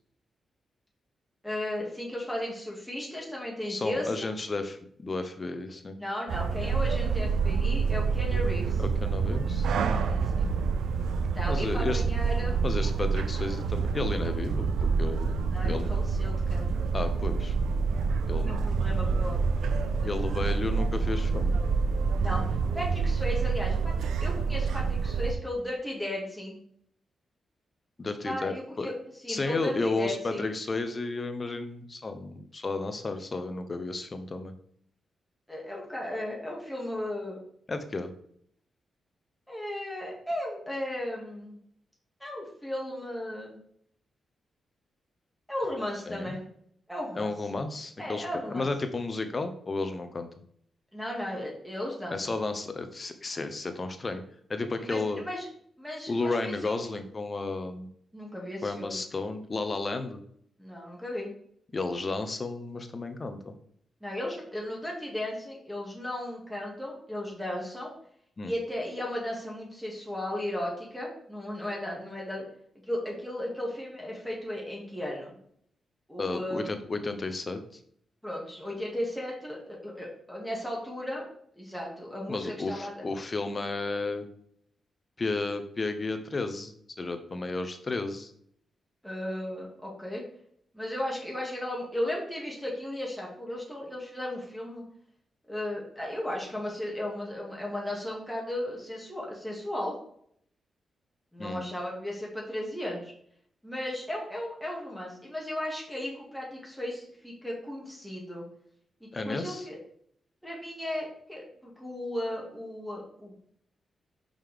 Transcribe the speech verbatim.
Uh, sim, que eles fazem de surfistas, também tens São esse. agentes do, F, do F B I, sim. Não, não. Quem é o agente do F B I é o Keanu Reeves. É o Keanu Reeves? Está mas, ali este, acompanhar... mas este Patrick Swayze também... Ele ainda é vivo, porque... Eu, não, ele, ele faleceu de câncer. Ah, pois. Ele... Um problema com ele velho nunca fez filme. Não. Patrick Swayze, aliás, Patrick, eu conheço Patrick Swayze pelo Dirty Dancing. Dirty ah, Dancing. Eu, eu, sim, sim eu, eu ouço Dead, Patrick sim. Swayze e eu imagino só, só a dançar, só eu nunca vi esse filme também. É um, é, é um filme... É de quê? É, é, é, é um filme... É um romance sim. também. É um romance. É um romance? É, Aqueles... é um romance. Mas é tipo um musical? Ou eles não cantam? Não, não, eles dançam. É só dança. Isso é, isso é tão estranho. É tipo aquele... Mas, mas, mas, o Lorraine Gosling com a... Nunca vi com a Emma Stone. La La Land? Não, nunca vi. Eles dançam, mas também cantam. Não, eles, no Dirty Dancing, eles não cantam, eles dançam. Hum. E, até, e é uma dança muito sensual e erótica. Não, não é da... Não é da aquilo, aquilo, aquele filme é feito em, em que ano? O, uh, oitenta e sete. Pronto, oitenta e sete, nessa altura, exato, a música que estava... O, o filme é P G treze, ou seja, para maiores de treze. Uh, ok, mas eu acho, eu acho que ela, eu lembro de ter visto aquilo e achar, porque eles, estão, eles fizeram um filme, uh, eu acho que é uma, é uma, é uma dança um bocado sensual, sensual. Não hum. achava que devia ser para treze anos. Mas é, é, é um romance. Mas eu acho que é aí que o Patrick Swayze fica conhecido. E é nesse? Ele, para mim é... Porque o, o, o,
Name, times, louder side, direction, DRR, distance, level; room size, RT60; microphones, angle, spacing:
voice 1, 1.4-4.3 6.0-8.8 10.1-10.5 11.3-12.6 15.5-16.9 18.4-19.4 19.7-20.4 22.2-26.6 28.2-28.9 29.2-30.5 35.5-37.4 39.5-41.6 42.2-43.6 45.5-46.4 46.9-47.3 48.0-48.7 50.9-52.3 54.8-55.5 55.8-56.8 58.1-59.0 60.6-61.3 64.0-67.9 68.4-72.5 72.9-75.4 76.1-76.7 78.2-81.2 81.6-83.1 89.0-90.3 90.7-94.8 95.5-99.9 101.3-103.1 103.6-108.4 109.0-109.8 110.4-113.6, left 1 dB, ahead, -3 dB, 2.1 m, -35 dB
voice 2, 3.7-6.0 8.8-9.7 11.4-12.0 12.6-15.3 15.6-15.9 16.9-17.5 18.3-18.5 20.0-21.5 28.0-28.9 29.3-34.5 37.7-38.1 46.1-46.4 47.1-50.3 52.1-54.2 54.5-55.2 56.1-57.9 58.6-60.2 61.7-63.5 68.4-68.5 76.2-77.6 82.3-84.2 85.2-86.7 87.0-88.3 101.4-101.6 109.1-109.7, left 3 dB, 35° left, 8 dB, 0.9 m, -32 dB
sound 1, 6.3-25.3, right 5 dB, 90° right, 0.5 m, -27 dB
5.5 x 5.2 x 3.6 m, 0.65 s
cardioid pair, 70°, 0 cm